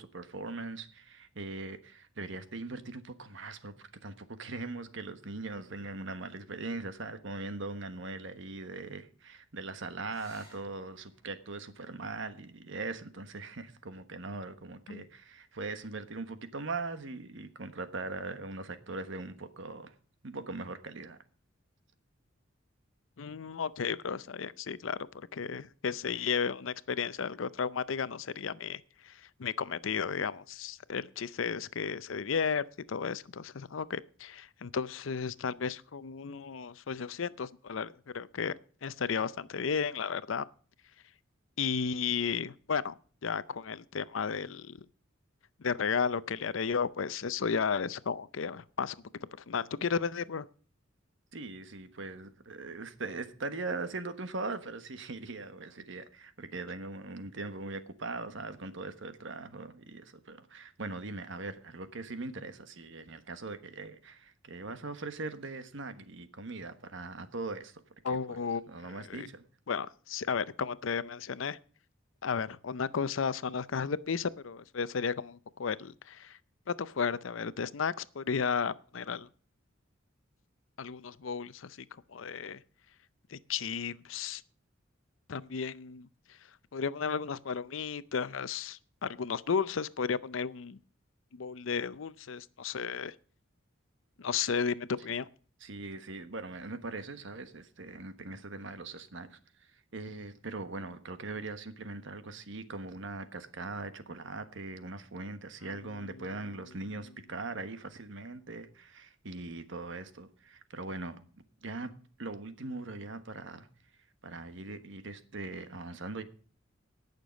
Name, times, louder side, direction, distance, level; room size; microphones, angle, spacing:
voice 1, 0.0-19.9 20.2-21.2 51.3-68.4 68.7-69.4 95.1-95.2 95.6-111.2 111.6-111.9 112.2-113.7 114.2-116.2, right 3 dB, 70° right, 1.3 m, -41 dB
sound 1, 10.1-15.1 17.0-17.6 21.1-21.2 21.5-21.6, equal, 15° right, 5.2 m, -64 dB
voice 2, 23.2-25.1 25.3-28.8 29.0-29.1 29.4-40.5 41.6-42.9 43.2-44.8 45.6-49.0 49.5-50.5 68.0-68.6 69.1-69.3 69.7-71.6 72.2-76.4 76.7-79.3 80.8-81.8 82.1-82.6 83.3-84.4 85.3-86.1 86.7-90.8 91.3-93.1 94.2-95.3, left 6 dB, 75° left, 0.6 m, -33 dB
18.0 x 6.7 x 5.2 m
head